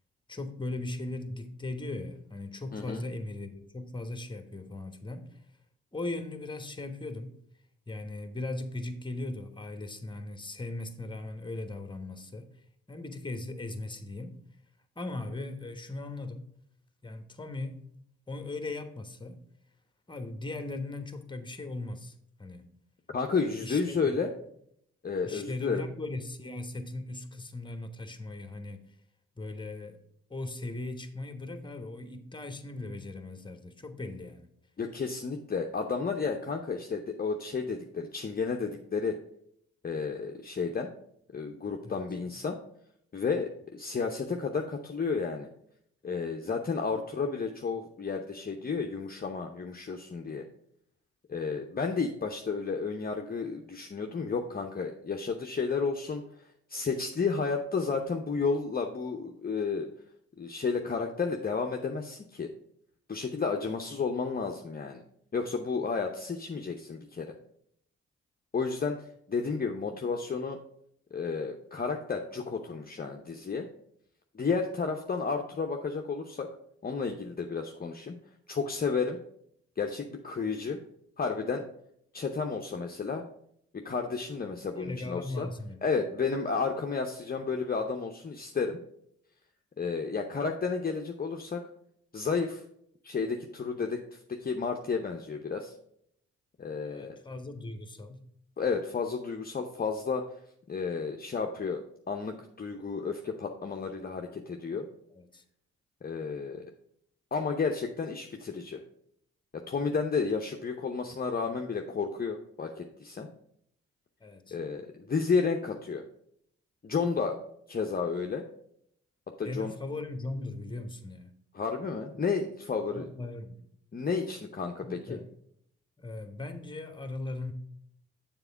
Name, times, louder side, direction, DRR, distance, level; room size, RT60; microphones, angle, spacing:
voice 1, 0.3-5.3 5.9-7.4 7.9-12.5 12.9-14.4 15.0-16.5 17.0-17.8 18.3-19.4 20.1-22.7 23.6-24.1 25.2-28.8 29.4-30.0 30.3-34.5 41.8-42.0 84.7-85.8 96.8-98.2 105.1-105.4 114.2-114.6 119.4-121.3 122.9-123.6 124.8-125.3 126.0-127.5, left 2 dB, 15° left, 8 dB, 1.1 m, -38 dB
voice 2, 2.7-3.0 23.1-24.3 25.0-25.8 34.8-39.2 39.8-40.9 41.3-42.6 43.1-45.5 46.0-50.4 51.3-56.2 56.7-59.9 60.4-62.5 63.1-65.0 65.3-67.3 68.5-70.6 71.1-73.7 74.3-76.5 76.8-78.1 78.5-79.2 79.8-80.8 81.2-81.7 82.1-83.2 83.7-85.5 85.8-88.8 89.8-91.6 92.1-92.6 93.0-95.7 96.6-97.2 98.6-100.3 100.7-104.9 106.0-106.7 107.3-108.8 109.5-113.3 114.5-116.0 116.8-117.4 117.7-118.4 119.4-119.7 121.5-123.1 123.9-125.2, left 5 dB, 30° left, 3 dB, 0.8 m, -32 dB
7.0 x 3.7 x 5.6 m, 0.70 s
hypercardioid pair, 45°, 29 cm